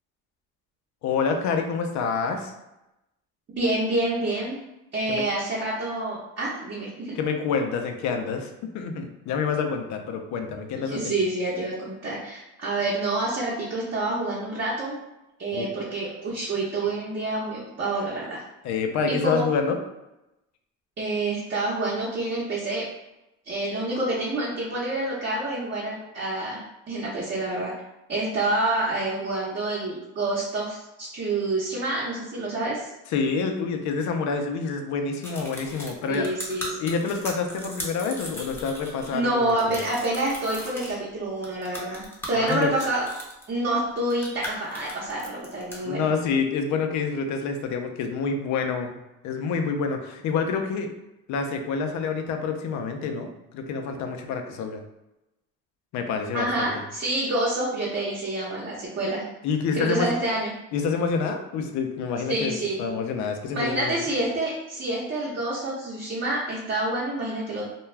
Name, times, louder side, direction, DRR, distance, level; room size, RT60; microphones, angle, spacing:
voice 1, 1.0-2.5 5.1-5.2 7.2-11.2 15.5-15.7 18.6-19.8 33.1-36.3 36.7-39.8 42.3-42.7 45.8-50.9 51.3-54.8 55.9-56.7 59.4-60.1 60.7-64.0, left 5 dB, 65° left, 5 dB, 0.5 m, -27 dB
voice 2, 3.6-4.6 4.9-7.2 10.8-15.0 15.4-18.4 19.1-19.5 21.0-22.8 23.5-26.6 26.9-27.7 28.1-32.9 36.1-36.9 39.1-43.0 43.5-46.1 56.3-59.2 59.7-60.5 62.3-62.8 63.5-67.6, right 2 dB, 35° right, -7 dB, 0.8 m, -27 dB
sound 1, 35.2-39.2 39.5-41.0 41.4-43.4 44.0-45.8, left 1 dB, 5° left, 0.7 m, -38 dB
2.3 x 2.3 x 3.2 m, 0.93 s
supercardioid pair, 90°, 31 cm